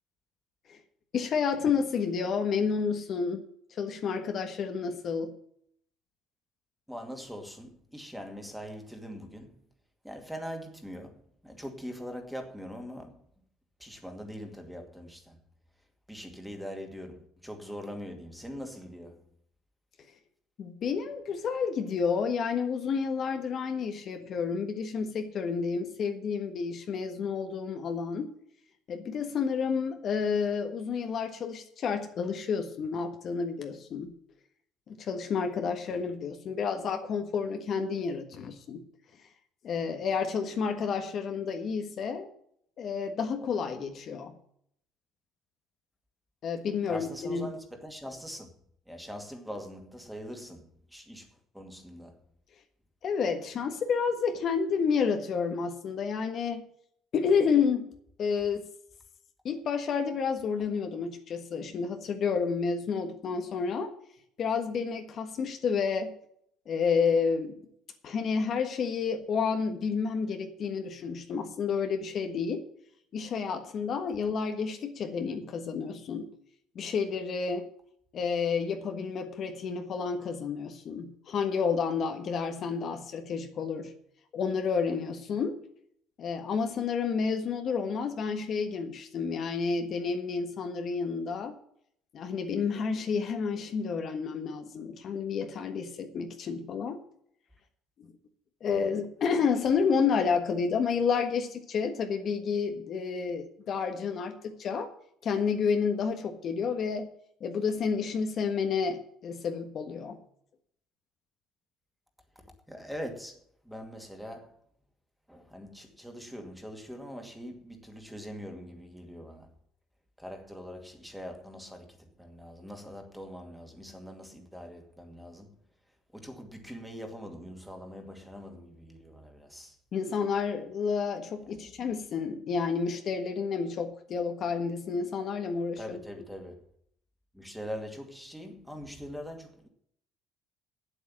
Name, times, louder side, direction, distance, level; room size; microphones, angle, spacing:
voice 1, 1.1-3.4 3.7-5.3 20.6-28.3 28.9-34.1 34.9-38.8 39.6-42.3 42.8-44.3 46.4-47.5 53.0-56.6 57.1-57.9 58.2-58.6 59.4-63.9 64.4-66.1 66.7-67.6 68.0-72.7 73.1-76.3 76.7-77.7 78.1-83.9 84.3-85.6 86.2-91.6 92.1-97.0 98.6-104.9 105.2-107.1 107.4-110.2 129.9-136.0, left 5 dB, 50° left, 1.5 m, -30 dB
voice 2, 6.9-9.6 10.0-13.2 13.8-15.4 16.1-19.3 46.8-48.5 48.9-52.2 112.7-114.6 115.3-119.5 120.2-125.5 126.1-129.8 131.6-131.7 135.8-136.6 137.3-139.7, equal, ahead, 2.2 m, -42 dB
8.5 x 8.1 x 8.6 m
cardioid pair, 115°, 0 cm